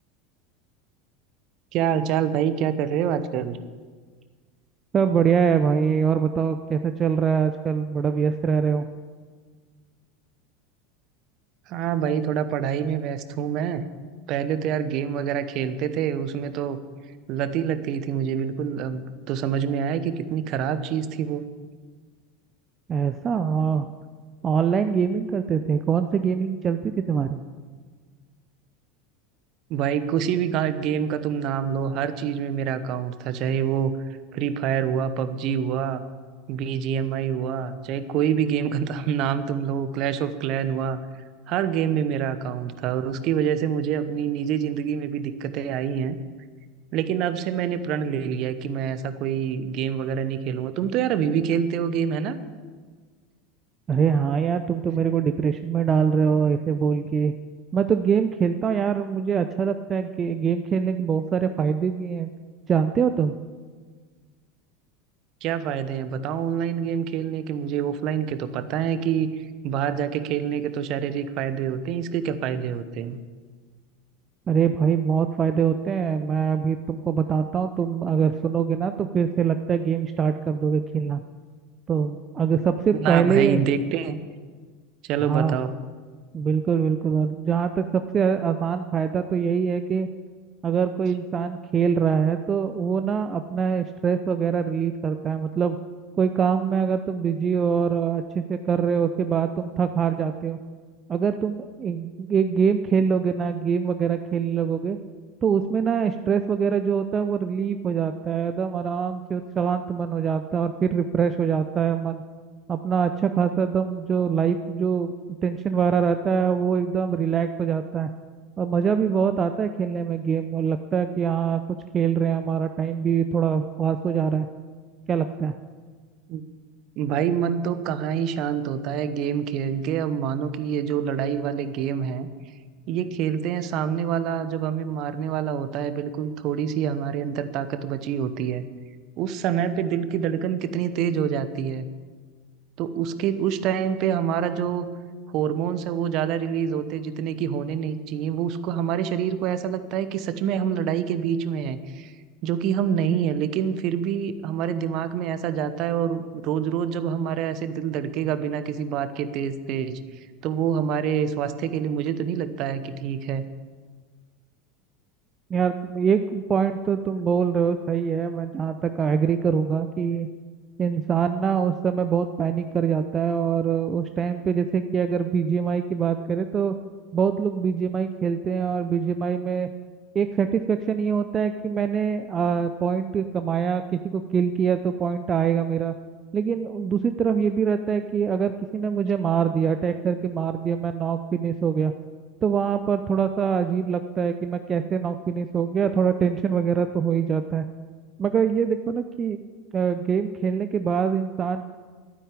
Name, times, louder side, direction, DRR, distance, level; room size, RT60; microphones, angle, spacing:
voice 1, 1.7-3.6 11.7-13.8 14.3-16.8 17.3-21.4 29.7-33.9 34.3-36.0 36.5-41.0 41.5-46.1 46.9-52.4 65.4-73.2 82.9-84.2 85.0-85.7 126.3-126.4 127.0-132.3 132.9-138.6 139.2-141.9 142.8-144.9 145.3-152.1 152.4-160.0 160.4-163.4, right 8 dB, 50° right, 12 dB, 1.0 m, -26 dB
voice 2, 4.9-8.9 22.9-23.9 24.4-27.4 53.9-57.3 57.7-62.3 62.7-63.3 74.5-81.2 81.9-83.6 85.3-85.6 86.3-90.1 90.6-95.8 96.2-100.6 101.1-105.0 105.4-112.2 112.7-115.1 115.4-118.1 118.6-121.6 121.9-124.5 125.1-125.5 165.5-170.3 170.8-176.7 177.1-179.7 180.1-185.9 186.3-191.9 192.4-197.7 198.2-199.4 199.7-201.7, right 7 dB, 30° right, 8 dB, 0.6 m, -24 dB
11.5 x 10.0 x 8.6 m, 1.5 s
figure-of-eight pair, 80°, 0 cm